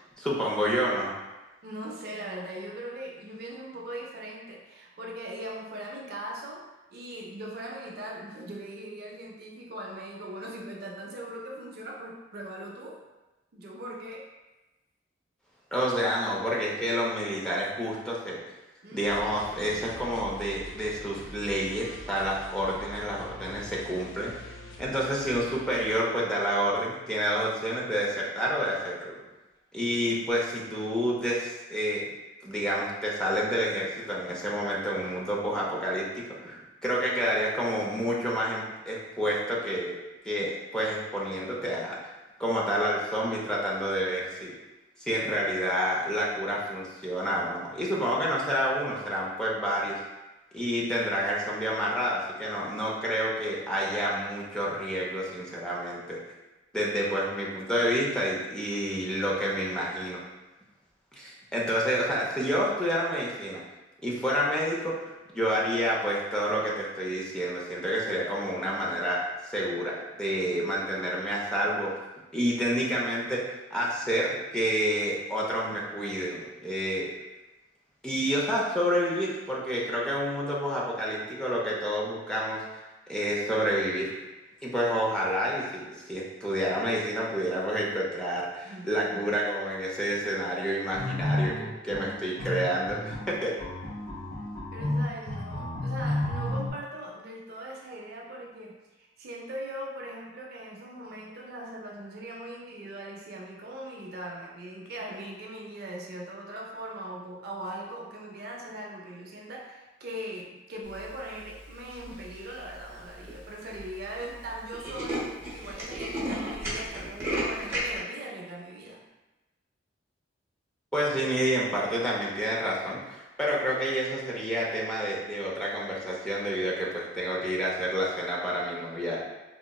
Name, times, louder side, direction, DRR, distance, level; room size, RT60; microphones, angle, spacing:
voice 1, 0.2-1.1 15.7-18.4 18.9-24.3 24.8-29.1 29.7-32.1 32.4-39.9 40.2-42.0 42.4-44.5 45.0-50.0 50.5-56.2 56.7-60.2 61.1-63.6 64.0-69.2 69.5-71.9 72.3-73.4 73.7-77.1 78.0-82.6 83.1-84.1 84.6-93.5 120.9-129.2, equal, 5° left, -5 dB, 0.4 m, -29 dB
voice 2, 1.6-6.7 6.9-13.0 13.5-14.3 18.8-19.1 88.6-88.9 94.7-119.0, right 1 dB, 60° right, -1 dB, 0.5 m, -40 dB
sound 1, 19.0-26.0, left 1 dB, 85° left, 0.4 m, -45 dB
sound 2, 90.9-96.7, left 1 dB, 50° left, 1.1 m, -31 dB
Tools, 111.9-112.3 112.9-113.0 113.3-113.4 113.6-113.8 114.1-114.2 114.5-118.0, right 1 dB, 15° right, 0.8 m, -33 dB
3.6 x 2.0 x 2.2 m, 1.1 s
head